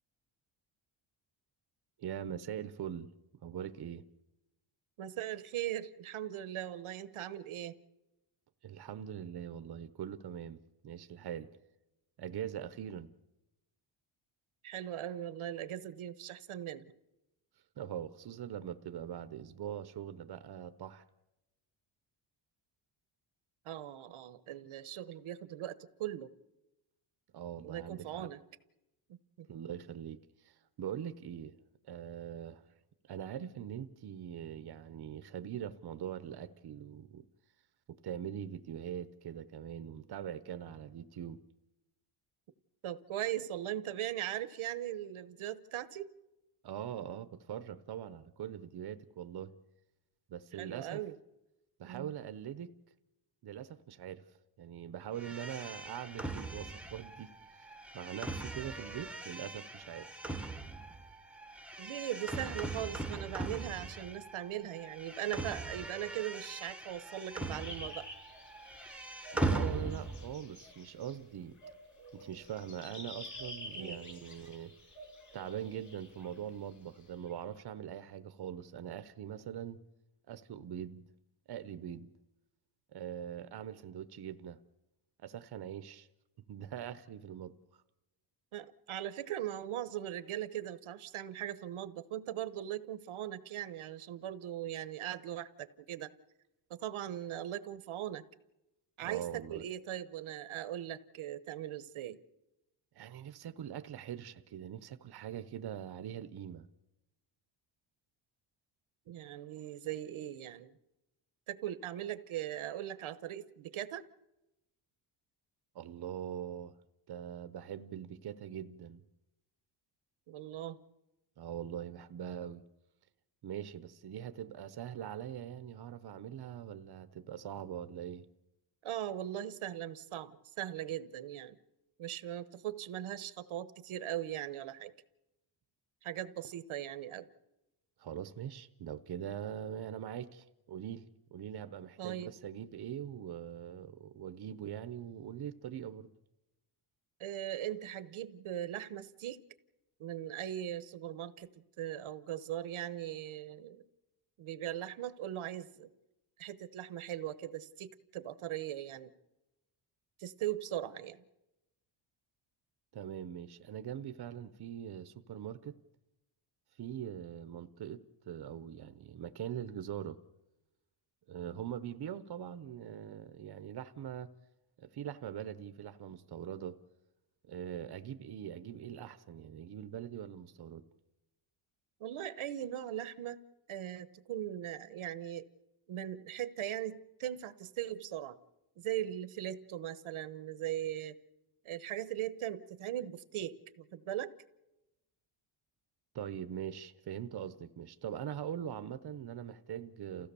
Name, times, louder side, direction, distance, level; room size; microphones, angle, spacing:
voice 1, 2.0-3.1 3.4-4.0 8.6-11.5 12.2-13.1 17.8-21.0 27.3-28.3 29.5-31.6 31.8-32.6 33.1-37.2 37.9-41.4 46.6-49.6 50.3-51.0 51.8-52.7 53.4-54.2 54.6-60.1 69.3-71.6 72.1-74.7 75.3-79.8 80.3-81.0 81.5-82.1 82.9-84.6 85.2-86.1 86.5-87.6 99.0-99.6 102.9-106.7 115.7-116.7 117.1-119.0 121.4-122.6 123.4-128.3 138.0-146.1 162.9-165.7 166.8-170.2 171.3-174.3 174.8-176.8 177.5-180.8 196.1-200.3, right 9 dB, 50° right, 0.8 m, -42 dB
voice 2, 5.0-7.7 14.6-16.8 23.7-26.3 27.6-28.4 29.4-29.5 42.8-46.1 50.6-51.1 51.8-52.1 61.8-68.1 73.7-74.0 88.5-96.1 96.7-98.2 99.0-102.2 109.1-110.7 111.5-114.0 120.3-120.8 128.8-131.6 132.0-134.9 136.0-137.3 142.0-142.3 147.2-149.4 150.0-151.5 151.8-153.8 154.4-155.9 156.4-159.1 160.2-161.2 182.0-183.4 183.7-185.4 185.9-188.4 188.8-191.2 191.6-194.3, right 12 dB, 75° right, 1.0 m, -39 dB
sound 1, 55.2-64.5 64.7-68.2 68.4-70.3, right 2 dB, 5° right, 1.0 m, -40 dB
sound 2, 67.6-71.2 71.6-77.3, equal, 35° left, 4.9 m, -49 dB
28.5 x 16.0 x 6.9 m
wide cardioid pair, 145°, 50 cm